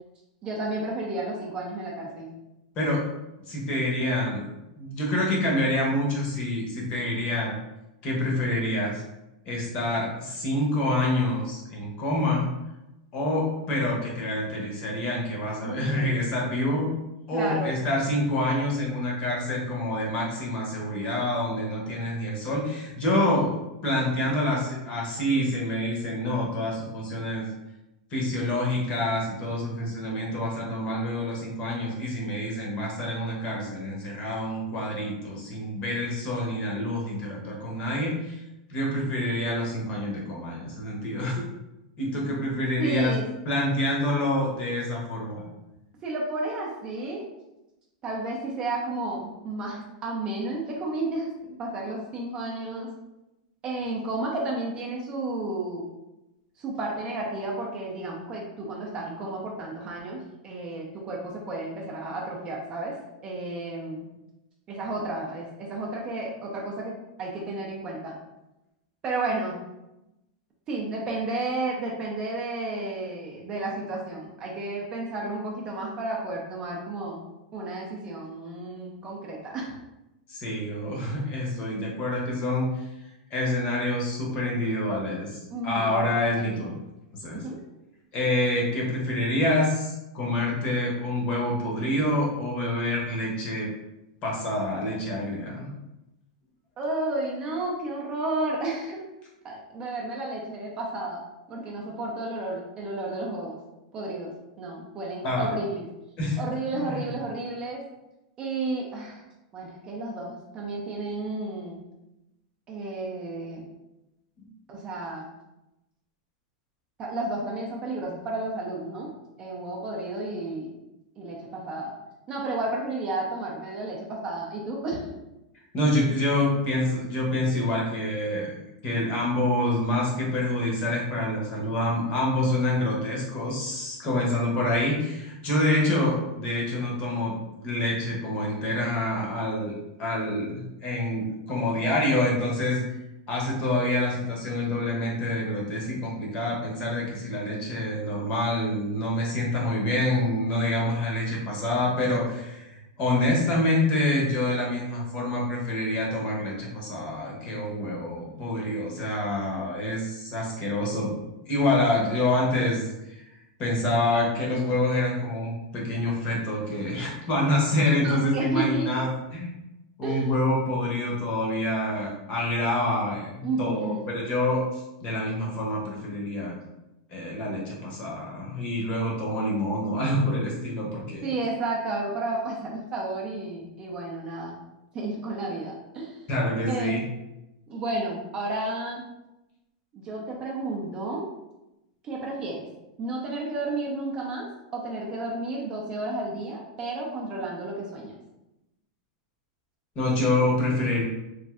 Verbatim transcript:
Yo también preferiría los cinco años en la cárcel. Pero si te dirían, yo creo que cambiaría mucho si, si te dirían que preferirías estar cinco años en coma o, pero que te garantizarían que vas a regresar vivo, o Claro. estar cinco años en una cárcel como de máxima seguridad donde no tienes ni el sol. Yo planteándolas así, se me dicen, no, todas sus funciones fisiológicas y todo su funcionamiento va a estar normal luego de los cinco años. Y si me dicen, va a estar en una cárcel, encerrado en un cuadrito, sin ver el sol, ni la luz, ni interactuar con nadie, yo preferiría los cinco años de coma en ese sentido. ¿Y tú qué preferirías Sí, planteándolo de esa forma? si lo pones así, tal vez sí sea como más ameno, entre comillas, pasar los cinco años en coma, que también tiene su, su parte negativa, porque digamos que tú cuando estás en coma por tantos años, eh, tu cuerpo se puede empezar a atrofiar, ¿sabes? Em, esa es otra, es- esa es otra que, otra cosa que hay que tener en cuenta. Pero bueno, sí, depende, depende de, de la situación. Hay que pensarlo un poquito más para poder tomar como una decisión concreta. Sí, yo estoy de acuerdo que son escenarios súper individuales. Ujú, Ahora es mi sí. turno. Entonces, Ujú. eh, ¿qué preferirías? ¿Comerte un huevo podrido o beber leche pasada, leche agria? Uy, no, qué horror. Beberme la leche pasada, porque no soporto el olor, el olor de los huevos podridos. No, huelen Ah, horribles. Horribles, horribles, horribles. Y ah, bueno, es que los dos también tienen, eh, o sea, ta- los dos también son peligrosos para la salud, ¿no? Eh, un huevo podrido y, y leche pasada. No, pero igual preferiría tomarme la leche pasada. ¿Y tú? no, yo, yo pienso, yo pienso igual que, que el- ambos, más que perjudiciales para la salud, am- ambos suenan grotescos, comenzando por ahí. Yo de hecho, de hecho no tomo leche como entera al, al, en, como diario, entonces hace todavía la situación el doblemente de grotesca y complicada pensar de que si la leche normal no me sienta muy bien, no digamos la leche pasada, pero honestamente, yo de la misma forma preferiría tomar leche pasada que un huevo podrido, o sea, es asqueroso. Igual, ah, yo antes pensaba que los huevos eran como un pequeño feto que van a nacer, entonces te Ok. imaginas un huevo podrido todavía agrava eh, todo, Ujú. pero yo de la misma forma preferiría eh, la leche pasada y luego tomo limón o algo por el estilo porque... Sí, exacto, algo para pasar el sabor y, y bueno, nada, seguir con la vida. Claro que Eh, sí. bueno, ahora yo te pregunto, ¿qué prefieres? ¿No tener que dormir nunca más o tener que dormir doce horas al día, pero controlando lo que sueñas? No, yo preferiría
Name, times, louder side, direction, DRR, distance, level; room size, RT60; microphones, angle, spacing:
voice 1, 0.4-2.3 15.6-16.1 17.3-17.7 42.8-43.2 46.0-47.2 48.0-52.9 53.6-55.8 56.6-60.2 60.4-63.0 63.2-64.1 64.7-68.2 69.0-69.6 70.7-77.2 77.5-79.8 85.5-86.0 86.4-86.6 87.3-87.6 96.8-99.0 99.4-101.2 101.5-103.6 103.9-105.9 106.4-107.8 108.4-109.2 109.5-111.8 112.7-113.6 114.7-115.3 117.0-119.1 119.4-120.7 121.2-121.9 122.3-125.1 141.5-142.0 168.0-168.9 170.0-170.4 173.4-174.1 181.2-184.6 184.9-186.2 186.7-187.0 187.7-189.0 189.9-191.2 192.0-192.7 193.0-194.5 194.7-198.1, right 2 dB, 25° right, -2 dB, 0.5 m, -32 dB
voice 2, 3.5-4.4 4.8-7.6 8.0-9.0 9.5-12.5 13.1-16.9 17.3-23.6 23.8-27.5 28.1-38.4 38.7-41.5 42.0-43.2 43.4-45.5 80.3-82.9 83.3-86.7 87.2-87.4 88.1-93.7 94.2-95.7 105.2-105.6 106.2-106.4 106.7-107.0 125.7-128.5 128.8-139.7 140.0-142.8 143.3-163.2 163.6-169.5 170.0-174.6 175.0-176.6 177.1-181.4 186.3-187.1 200.0-201.0, left 1 dB, 30° left, -2 dB, 0.8 m, -27 dB
3.1 x 2.6 x 2.4 m, 0.94 s
supercardioid pair, 155°, 4 cm